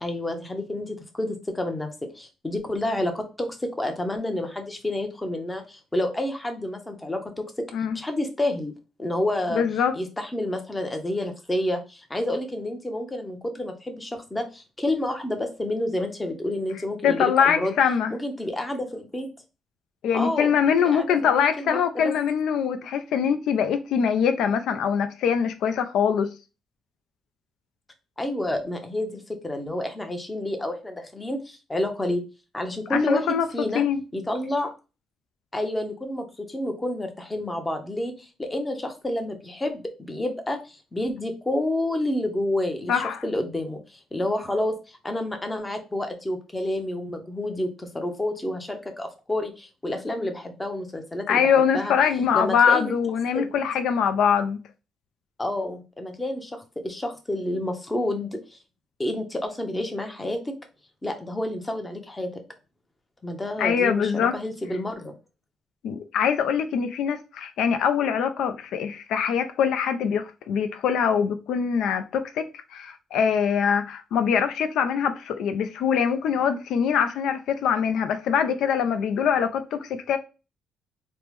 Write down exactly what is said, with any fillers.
أيوه، تخلّيكِ إن أنتِ تفقدي الثقة من نفسِك، ودي كلّها علاقات toxic وأتمنى إن ما حدش فينا يدخل منها، ولو أي حد مثلًا في علاقة toxic إمم. مش حد يستاهل إن هو بالضبط. يستحمل مثلًا أذية نفسية، عايزة أقول لِك إن أنتِ ممكن من كتر ما بتحبي الشخص ده كلمة واحدة بس منه زي ما أنتِ بتقولي إن أنتِ ممكن ييجي لِك تطلّعِك أمراض، سما. ممكن تبقي قاعدة في البيت يعني آه، كلمة ممكن منّه تبقي قاعدة ممكن في البيت تطلّعِك كلمة سما، واحدة وكلمة بس منّه تحسّي إن أنتِ بقيتِ ميّتة مثلًا أو نفسيًا مش كويسة خالص. أيوه، ما هي دي الفكرة، اللي هو إحنا عايشين ليه أو إحنا داخلين علاقة ليه؟ علشان كل عشان نكون واحد فينا مبسوطين. يطلّع أيوه، نكون مبسوطين ونكون مرتاحين مع بعض، ليه؟ لإن الشخص لمّا بيحب بيبقى بيدّي كل اللي جوّاه للشخص صح. اللي قدّامه، اللي هو خلاص أنا م أنا معاك بوقتي وبكلامي وبمجهودي وبتصرفاتي وهاشاركك أفكاري والأفلام اللي باحبها والمسلسلات اللي أيوه، باحبها، ونتفرّج مع لمّا تلاقي إن بعض الشخص ونعمل كل حاجة مع بعض. آه، أمّا تلاقي إن الشخص الشخص اللي المفروض أنتِ أصلًا بتعيشي معاه حياتِك، لأ ده هو اللي مسوّد عليكِ حياتِك، طب ما ده أيوه دي مش علاقة بالضبط. healthy بالمرّة. عايزة أقول لِك إن في ناس يعني أول علاقة في في حياة كل حد بيخت بيدخلها وبتكون toxic آآ ما بيعرفش يطلع منها بس بسهولة، يعني ممكن يقعد سنين عشان يعرف يطلع منها، بس بعد كده لمّا بييجي له علاقات toxic تاني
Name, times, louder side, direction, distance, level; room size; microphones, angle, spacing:
voice 1, 0.0-1.9 2.1-7.7 7.9-8.7 9.0-9.6 9.9-17.7 18.1-19.3 20.1-21.3 21.6-22.1 28.2-32.2 32.5-33.3 33.5-33.8 34.1-34.7 35.5-51.4 51.7-51.9 52.3-52.9 53.3-53.7 55.4-58.6 59.0-60.5 61.0-62.3 63.2-65.2, left 1 dB, 15° left, 0.7 m, -29 dB
voice 2, 9.5-10.0 17.0-18.1 20.0-26.3 32.9-33.5 33.7-34.0 42.9-43.2 51.3-54.6 63.6-64.3 65.8-72.4 72.7-80.2, left 7 dB, 80° left, 0.3 m, -23 dB
3.3 x 2.0 x 3.0 m
cardioid pair, 90°, 0 cm